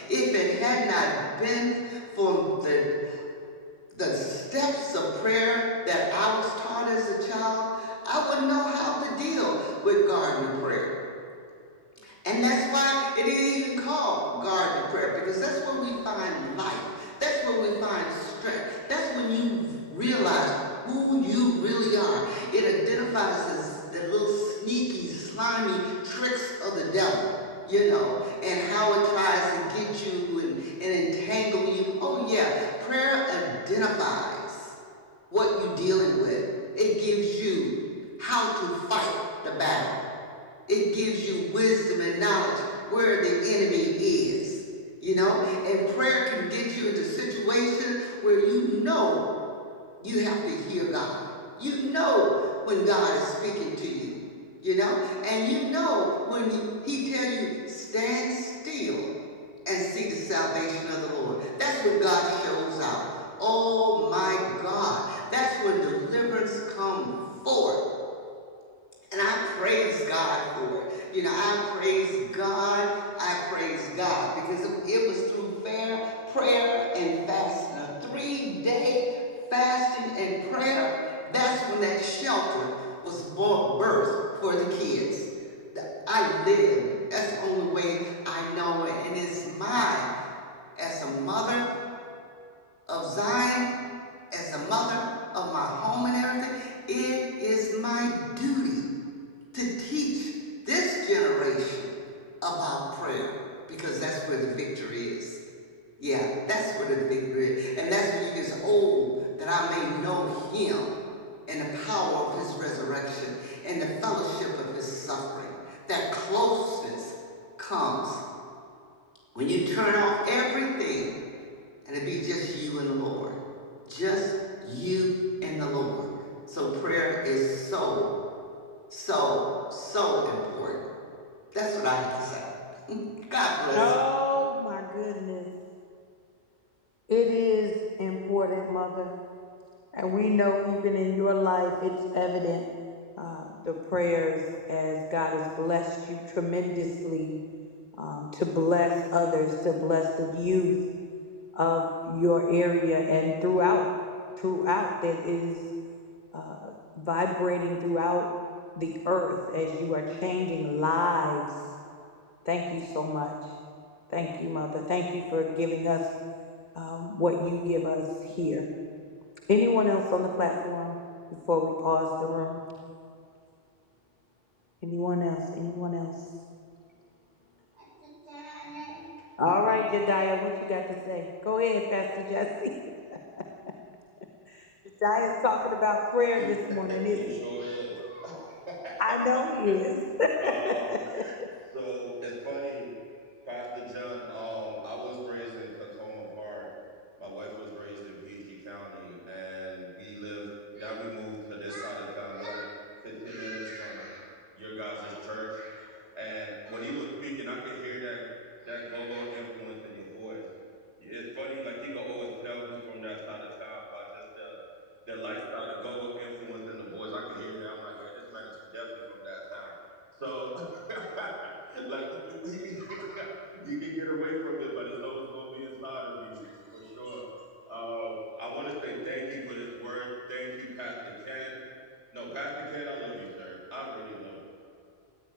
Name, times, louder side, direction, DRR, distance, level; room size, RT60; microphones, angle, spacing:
voice 1, 0.0-3.3 3.9-10.9 12.0-20.5 20.8-27.3 27.7-34.7 35.3-36.4 36.8-37.7 38.2-39.1 39.4-39.9 40.7-44.6 45.0-49.2 50.0-51.3 51.6-54.1 54.6-59.0 59.7-67.1 67.4-67.8 69.1-79.2 79.5-80.9 81.2-82.7 83.0-84.1 84.4-85.3 85.7-90.1 90.8-91.7 92.9-93.7 94.3-95.1 95.3-98.9 99.5-100.3 100.7-101.9 102.4-103.3 103.7-105.4 106.0-109.1 109.4-110.9 111.5-117.1 117.6-118.2 119.4-121.1 121.9-123.4 123.9-124.3 124.6-125.1 125.4-126.1 126.5-128.1 128.9-129.4 129.7-130.8 131.5-132.4 132.9-133.0 133.3-133.8, equal, 60° left, -2 dB, 5.4 m, -27 dB
voice 2, 133.7-135.5 137.1-139.1 139.9-142.6 143.2-144.4 144.7-147.4 148.0-150.8 151.5-153.9 154.4-155.6 156.3-158.3 158.8-161.5 162.4-163.5 164.1-166.1 166.7-168.7 169.5-171.0 171.5-172.6 174.8-176.2 179.4-182.7 183.1-183.2 184.5-184.7 185.0-187.2 189.0-191.2, left 3 dB, 40° left, 3 dB, 1.7 m, -27 dB
voice 3, 177.8-179.1 179.4-179.8 186.3-186.5 186.9-189.4 190.4-191.4 191.7-192.9 193.2-196.7 197.2-208.3 208.6-210.4 211.0-214.6 215.0-219.7 220.2-222.1 222.4-231.6 232.1-234.4, right 1 dB, 65° right, -3 dB, 6.6 m, -38 dB
18.5 x 15.5 x 9.7 m, 2.4 s
omnidirectional pair, 1.2 m